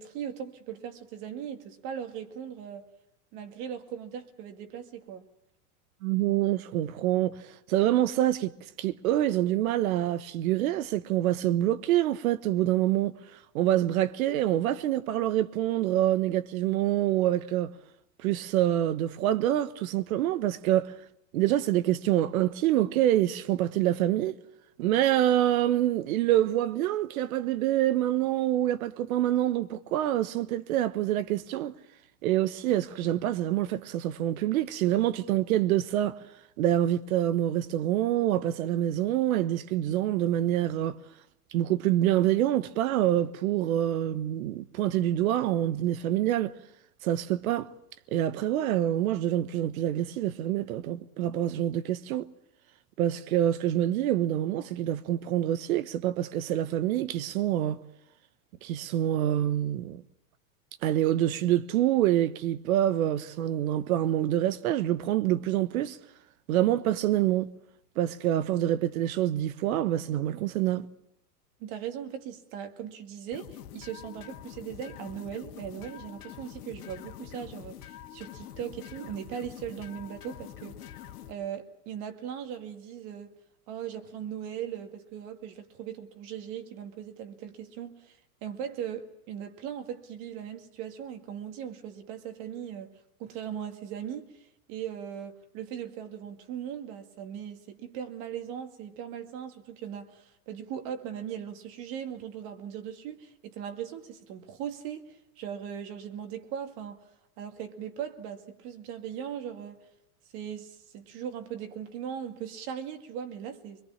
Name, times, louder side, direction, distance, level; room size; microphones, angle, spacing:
voice 1, 0.0-2.8 3.3-5.2 71.6-80.9 81.3-83.3 83.7-92.9 93.2-107.0 107.4-109.9 110.3-113.8, right 9 dB, 45° right, 2.2 m, -39 dB
voice 2, 6.0-8.5 8.8-13.1 13.5-17.7 18.2-20.9 21.3-24.3 24.8-31.7 32.2-36.2 36.6-41.0 41.5-46.5 47.0-47.7 48.1-52.3 53.0-57.8 58.6-60.0 60.8-66.0 66.5-67.5 68.0-70.9, right 13 dB, 65° right, 1.2 m, -26 dB
sound 1, 73.3-81.3, left 11 dB, 80° left, 2.0 m, -45 dB
24.5 x 22.0 x 7.3 m
supercardioid pair, 135°, 45 cm